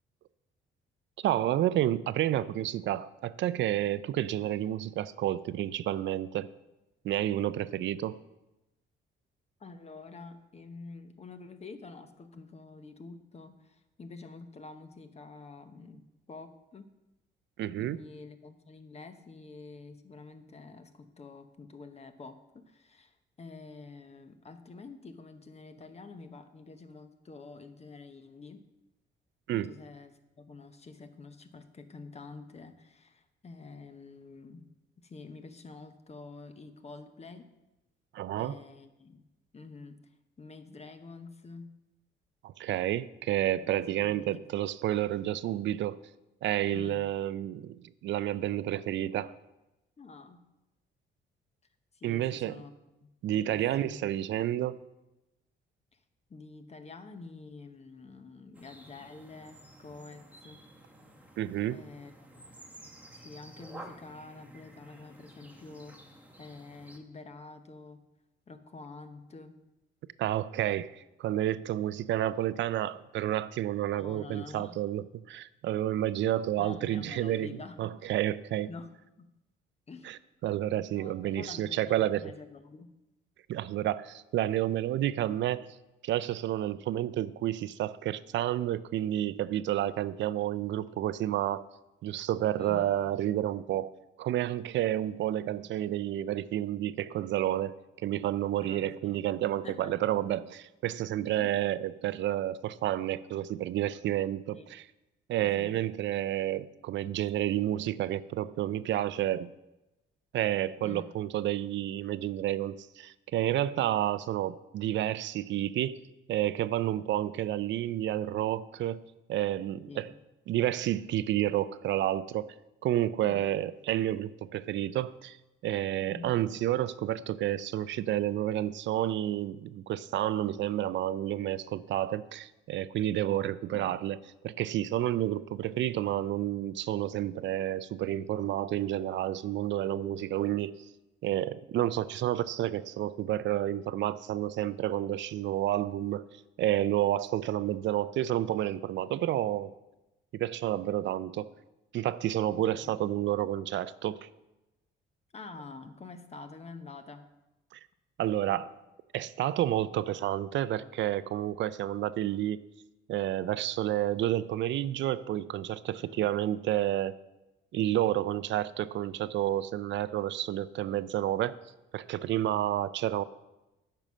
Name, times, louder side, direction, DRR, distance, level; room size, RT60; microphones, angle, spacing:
voice 1, 1.2-6.5 7.0-8.2 17.6-18.0 29.5-29.7 38.1-38.6 42.4-46.0 46.4-49.3 52.0-52.6 53.2-54.8 61.4-61.8 70.2-77.5 77.8-78.7 80.0-82.2 83.5-85.8 86.0-91.7 92.0-93.9 94.2-104.8 105.3-109.5 110.3-116.0 116.3-119.0 119.3-120.1 120.5-122.5 122.8-125.4 125.6-134.2 134.4-140.8 141.2-146.2 146.6-149.7 150.3-151.5 151.9-154.3 157.7-157.8 158.2-158.8 159.1-162.6 163.1-167.1 167.7-171.6 171.9-173.2, right 13 dB, 70° right, 16 dB, 0.4 m, -30 dB
voice 2, 9.6-16.9 17.8-28.6 29.5-34.7 35.0-37.5 38.4-39.3 39.5-40.0 40.4-41.7 43.6-44.5 46.7-47.1 50.0-50.4 51.9-52.7 53.0-54.0 56.3-60.6 61.7-62.4 63.1-68.0 68.5-69.6 74.0-74.8 76.6-77.9 78.7-78.9 79.2-79.3 79.9-80.1 80.9-82.9 92.5-93.1 95.4-95.5 98.6-99.2 99.6-100.0 101.3-101.5 104.5-104.7 105.4-105.7 110.8-111.1 119.8-120.2 123.2-123.5 126.0-126.4 133.7-134.0 152.5-153.0 155.3-157.2 166.0-166.3, left 3 dB, 30° left, 10 dB, 0.9 m, -48 dB
sound 1, 58.5-67.0, right 1 dB, 5° right, 1.2 m, -52 dB
8.8 x 5.6 x 6.2 m, 0.98 s
cardioid pair, 90°, 20 cm